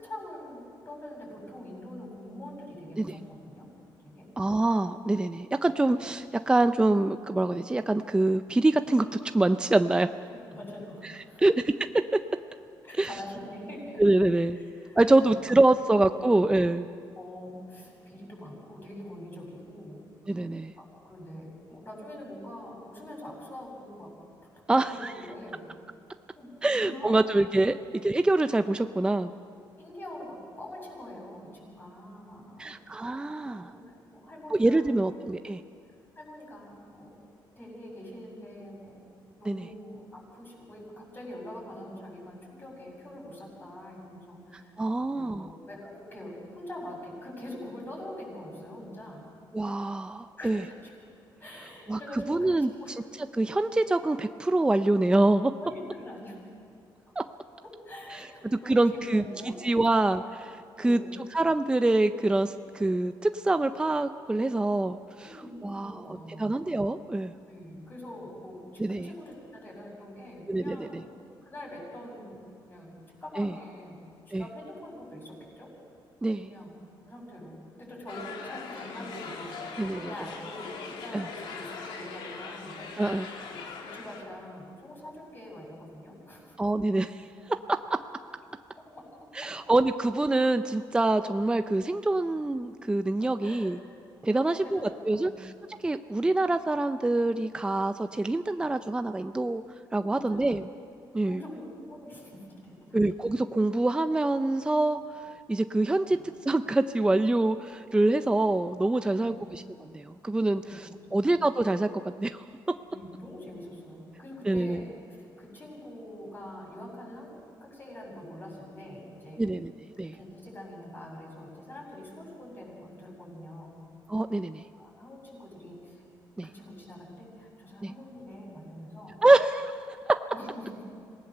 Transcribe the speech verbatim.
한참 떠드는데 보통 인도는 공무원들이 되게 네네. 많거든요 되게. 아 네네네. 약간 좀 약간 좀 그 뭐라고 해야 되지? 약간 그 비리 같은 것도 좀 많지 않나요? 맞아요. 잘하시네. 네네네. 아 저도 들었어 갖고 예. 어 비리도 많고 되게 권위적이고 네네네. 막 그런데 뭐 나중에는 뭔가 웃으면서 악수하고 막 아. 툭툭 치고 예. 좀 뭔가 좀 그런 이렇게 이렇게 해결을 잘 보셨구나. 인디어로 막 뻥을 친 거예요. 그 친구가 막 아. 뭐 뭐 예를 할머니가 들면 어떤 게 예. 할머니가 뭐 델리에 계시는데 뭐 네네. 너무 아프시고 그러니까 갑자기 연락을 받아서 자기가 충격에 표를 못 샀다 이러면서 아. 뭐 왜 그렇게 혼자 막 이렇게 그 계속 그걸 떠들어대는 거였어요 혼자. 와 예. 와 그래 가지고 그 그분은 친구가 진짜 그 현지 적응 백 프로 완료네요. 아니 아니요. 그래도 그거 그런 그 기억나네요. 기지와 그쪽 그 사람들의 그런 스 그 특성을 파악을 해서 와 어 그러니까요. 대단한데요. 예. 예. 그래서 뭐 지 그 네네. 친구도 진짜 대단했던 게 그냥 네네네네네. 그날 맸던 그냥 예. 책가방에 지갑, 예. 핸드폰도 있었겠죠? 네. 그냥 그 상태로. 근데 또 저희는 사실 장난으로 "야 네네네네. 너 예. 있잖아 지금 오빠가 어어. 고추밥이랑 속옷 사줄게." 막 이러거든요. 어 네네. 어 근데 그분은 진짜 정말 그 생존 그 능력이 대단하신 것 같아요. 솔 맞아요. 솔직히 우리나라 사람들이 가서 제일 힘든 나라 중 하나가 인도라고 하던데 맞아요. 예. 거기서 공무원이 되는 일이 예. 어렵다니까요. 거기서 공부하면서 이제 그 현지 특성까지 완료를 해서 너무 잘 살고 계시는 것 같네요. 그분은 네. 어딜 진짜 가도 잘 살 것 같네요. 예. 너무 재밌었어요. 그래서 네네네. 그때 그 친구가 유학하는 한국 학생이라는 걸 몰랐을 때 이제 네네네네. 네. 그 기지당에 있는 마을에서 이제 사람들이 수근수근대는 걸 들었거든요. 어 네네네. 아 한국 친구들이 그 네. 친구 지나갈 때 "저 사람 네. 한국인이래." 막 이러면서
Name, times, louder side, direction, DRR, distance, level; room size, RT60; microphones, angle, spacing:
voice 1, 0.0-3.7 4.0-4.3 10.3-11.5 12.8-14.0 14.5-15.0 15.2-15.4 16.1-16.3 17.1-20.0 20.8-24.1 24.5-25.8 26.3-27.1 27.7-27.8 29.8-33.1 33.5-34.9 36.2-37.2 37.6-39.0 39.4-44.8 45.1-49.2 50.4-50.9 51.4-52.9 55.6-56.4 57.6-59.6 59.9-60.0 60.7-61.2 65.2-66.6 67.5-71.1 71.4-72.9 73.2-74.0 74.3-75.7 76.4-76.8 77.0-82.8 83.4-86.5 88.7-89.1 89.4-89.5 93.2-94.0 94.3-95.4 99.9-100.5 101.2-103.0 106.1-106.2 109.0-109.5 110.5-110.8 111.1-111.3 112.9-114.8 115.1-117.3 117.6-119.4 120.0-123.8 124.8-126.0 126.4-129.2 130.3-130.8, left 1 dB, 25° left, -2 dB, 7.9 m, -44 dB
voice 2, 4.4-10.1 11.4-11.5 13.0-13.1 14.0-14.6 15.0-16.9 20.3-20.7 24.7-25.1 26.6-27.8 28.0-29.3 32.6-33.7 34.5-35.6 39.5-39.7 44.8-45.6 49.5-50.6 51.9-52.0 52.3-52.7 53.3-55.5 57.2-57.3 58.1-59.2 59.6-60.6 60.8-61.0 61.3-65.3 65.6-66.1 66.4-67.3 68.8-69.1 70.5-71.0 73.4-73.5 74.3-74.4 76.2-76.5 79.8-80.1 81.1-81.2 83.0-83.3 86.6-87.8 89.4-93.8 94.2-94.8 95.1-95.5 95.8-99.6 99.9-100.7 101.1-101.4 102.9-106.2 106.4-109.6 109.9-112.4 114.5-114.8 119.4-119.7 120.0-120.2 124.1-124.6 126.4-126.5 127.8-127.9 129.2-130.2, right 2 dB, 10° right, 9 dB, 0.5 m, -25 dB
sound 1, 78.1-84.2, left 4 dB, 90° left, 2.7 m, -41 dB
26.0 x 19.0 x 6.8 m, 2.4 s
cardioid pair, 125°, 8 cm